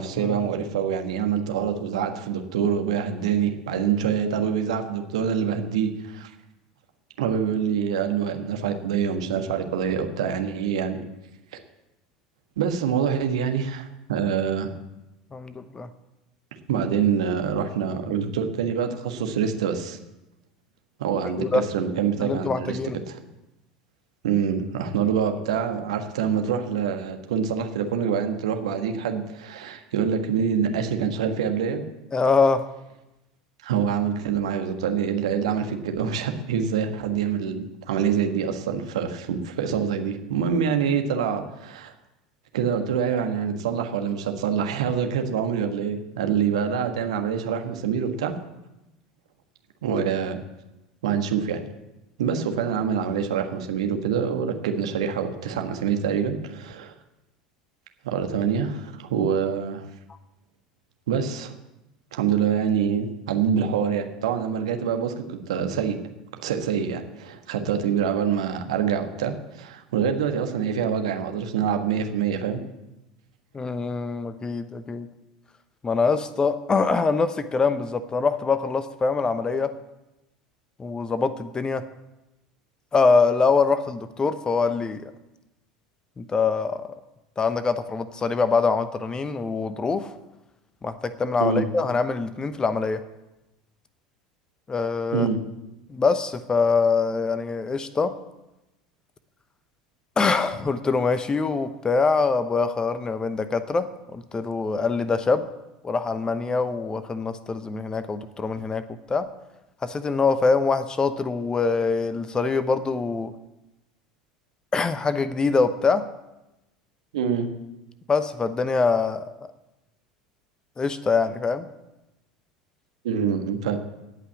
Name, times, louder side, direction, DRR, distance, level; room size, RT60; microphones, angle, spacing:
voice 1, 0.0-6.3 7.2-11.0 11.5-11.6 12.6-14.7 16.7-20.0 21.0-22.8 23.1-23.2 24.2-31.8 33.6-41.9 42.5-48.3 49.8-50.4 51.0-51.6 52.2-56.9 58.0-59.8 61.1-61.5 62.1-66.0 66.4-72.6 91.4-91.6 95.1-95.4 117.1-117.5 123.0-123.8, right 7 dB, 70° right, 5 dB, 1.6 m, -25 dB
voice 2, 15.3-15.9 21.4-21.6 22.2-23.0 32.1-32.6 73.5-75.1 75.8-79.7 80.8-81.8 82.9-85.1 86.2-86.9 87.4-90.1 90.8-93.0 94.7-95.3 95.9-98.1 100.2-105.5 105.8-109.3 109.8-113.3 114.7-116.0 118.1-119.2 120.8-121.6, left 4 dB, 20° left, 12 dB, 1.0 m, -24 dB
17.0 x 5.8 x 8.5 m, 0.97 s
figure-of-eight pair, 75°, 4 cm